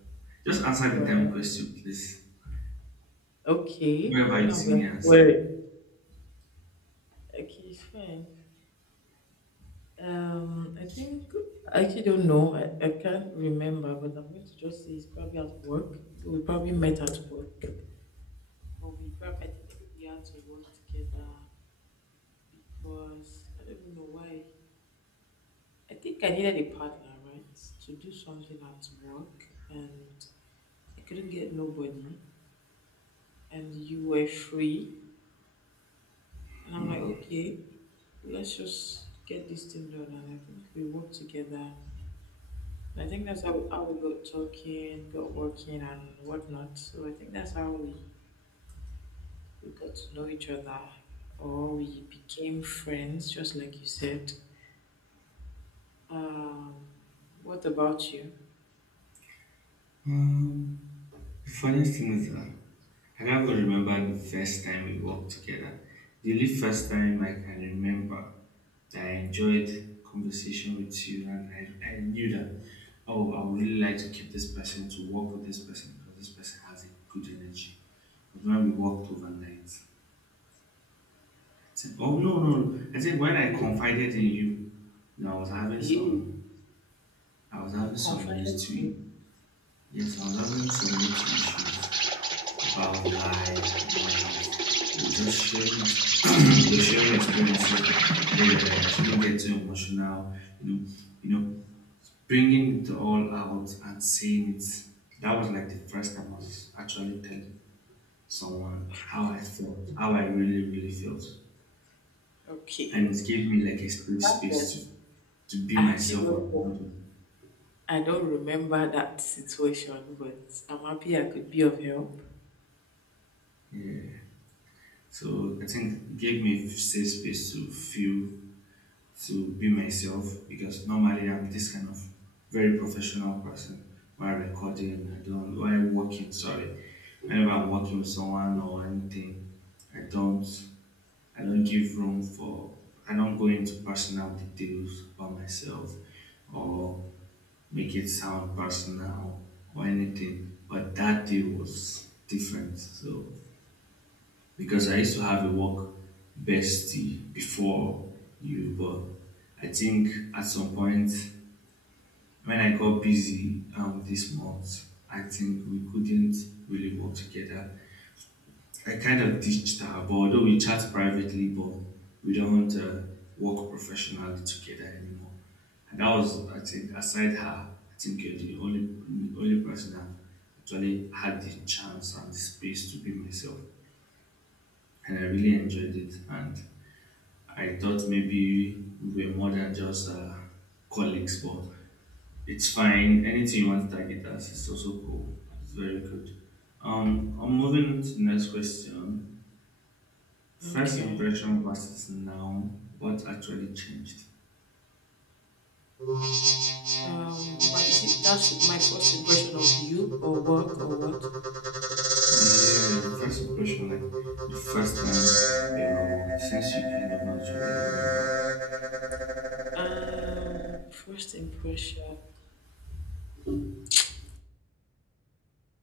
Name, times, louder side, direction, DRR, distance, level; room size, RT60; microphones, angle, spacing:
voice 1, 0.4-2.2 2.4-2.6 4.0-5.1 10.9-11.1 36.5-37.2 60.0-60.7 61.1-62.5 63.1-68.3 68.9-77.7 78.3-79.8 81.8-84.6 85.2-86.3 87.5-88.9 89.9-91.9 92.6-94.5 94.9-101.5 102.3-104.8 105.2-107.5 108.3-111.3 112.9-114.8 115.5-116.7 123.7-124.2 124.8-128.4 129.2-132.1 132.5-133.8 134.2-139.4 139.9-140.7 141.3-142.7 143.0-147.0 147.7-149.4 149.7-153.3 154.6-155.9 156.3-158.0 158.4-159.0 159.6-161.3 162.4-164.8 165.1-168.1 168.7-171.8 172.2-173.0 173.4-175.3 175.9-177.7 178.0-180.1 180.7-183.6 185.0-186.6 187.5-190.5 190.9-191.8 192.5-195.3 195.7-196.2 196.8-199.2 200.6-202.7 203.0-204.1 212.3-215.3 215.7-218.3 218.7-218.8 223.4-223.7, equal, 85° right, -1 dB, 2.6 m, -29 dB
voice 2, 1.0-1.3 3.4-4.1 4.4-5.4 7.3-8.2 10.0-11.4 11.7-15.8 16.2-17.7 18.8-18.9 19.2-19.5 20.0-20.2 20.5-20.6 20.9-21.4 22.8-23.2 23.7-24.4 26.0-27.4 27.9-28.7 29.0-29.2 29.7-30.0 31.1-32.1 33.5-34.9 36.7-37.5 38.2-39.0 39.3-41.1 41.3-41.7 43.0-48.0 49.8-50.9 51.4-52.0 52.3-54.2 56.1-56.8 57.4-58.3 83.5-83.6 85.8-86.2 88.0-88.9 108.9-109.1 112.5-113.1 114.2-114.7 115.8-116.6 117.9-120.4 120.7-122.1 200.6-201.3 207.0-211.2 219.7-222.2 223.9-224.0, left 2 dB, 75° left, 6 dB, 0.9 m, -30 dB
Insect, 90.0-99.4, right 3 dB, 25° right, 0.6 m, -28 dB
sound 1, 206.0-220.8, right 3 dB, 40° right, 1.0 m, -26 dB
13.0 x 4.8 x 2.3 m, 0.77 s
head